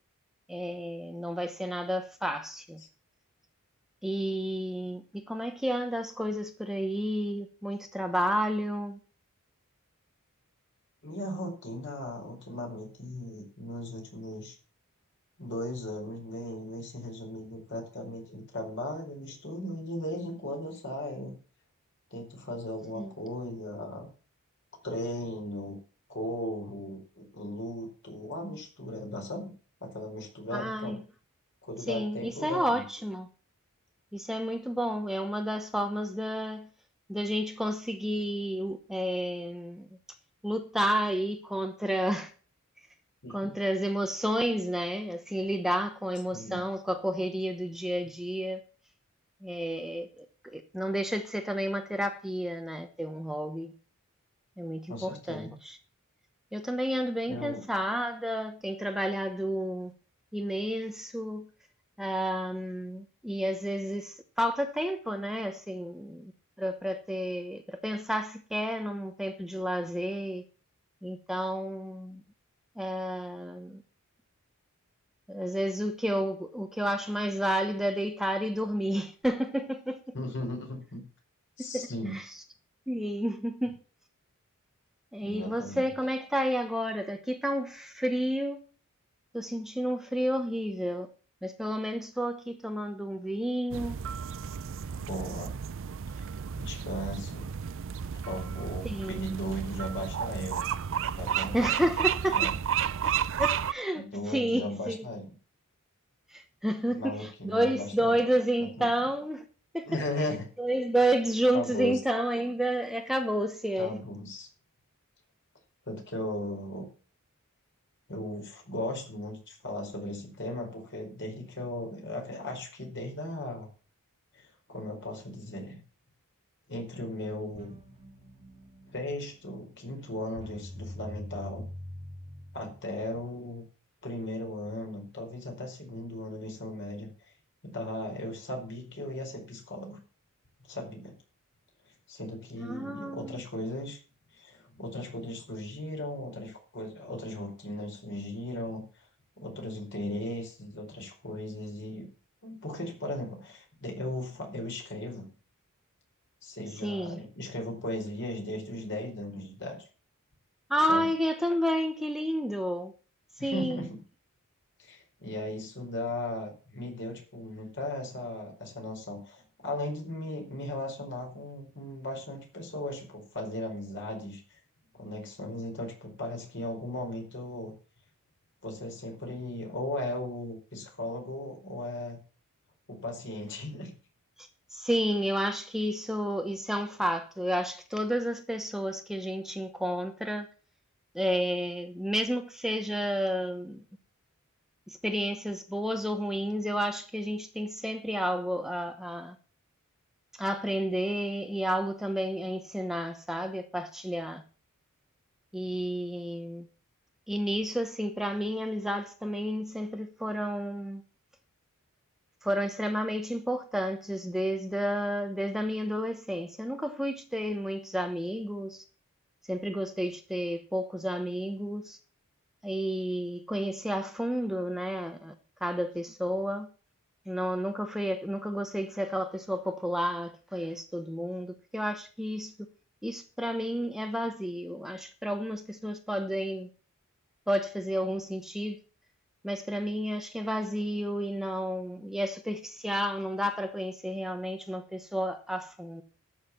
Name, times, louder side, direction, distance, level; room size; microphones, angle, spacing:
voice 1, 0.5-2.8 4.0-9.0 23.0-23.1 30.5-31.0 31.9-33.3 34.1-36.7 37.1-39.9 40.4-42.3 43.3-48.6 49.4-53.7 54.6-55.8 56.5-59.9 60.3-61.5 62.0-66.3 66.6-70.4 71.0-72.2 72.8-73.8 75.3-80.0 81.7-82.2 82.9-83.8 85.1-88.6 89.3-91.1 91.4-94.0 98.8-99.3 101.4-102.5 103.0-103.1 103.4-105.1 106.3-109.5 109.7-110.0 110.6-114.0 142.6-143.4 156.8-157.2 160.7-162.9 163.4-163.9 184.4-190.5 191.1-193.8 194.9-199.4 200.3-204.4 205.5-206.7 207.3-211.0 212.4-218.8 219.5-222.0 222.6-225.3 225.6-226.7 227.3-232.7 233.0-236.7 237.5-238.8 239.4-246.0, equal, ahead, 0.9 m, -31 dB
voice 2, 11.0-14.6 15.4-21.4 22.1-24.1 24.8-25.8 26.1-29.5 29.8-31.0 31.6-32.8 43.2-43.5 46.3-46.6 54.9-55.5 57.3-57.6 80.1-81.0 81.6-82.2 85.2-85.9 94.9-95.5 96.1-96.2 96.5-97.5 98.3-100.6 101.1-101.6 102.3-102.5 103.9-105.3 106.9-108.2 108.6-108.9 109.8-110.4 111.5-111.9 113.8-114.5 115.9-116.9 118.1-123.7 124.3-125.8 126.7-127.8 128.9-131.6 132.5-133.6 134.0-137.1 137.6-140.0 140.7-141.1 142.1-144.0 144.3-149.1 149.4-152.1 152.4-155.3 156.4-159.8 160.9-161.1 163.4-163.9 164.8-174.4 174.9-177.7 178.6-182.2 182.9-183.9, left 1 dB, 55° left, 4.9 m, -37 dB
sound 1, 93.7-103.7, right 8 dB, 60° right, 0.5 m, -32 dB
sound 2, 127.5-133.1, left 1 dB, 25° right, 1.7 m, -45 dB
13.0 x 6.5 x 7.2 m
head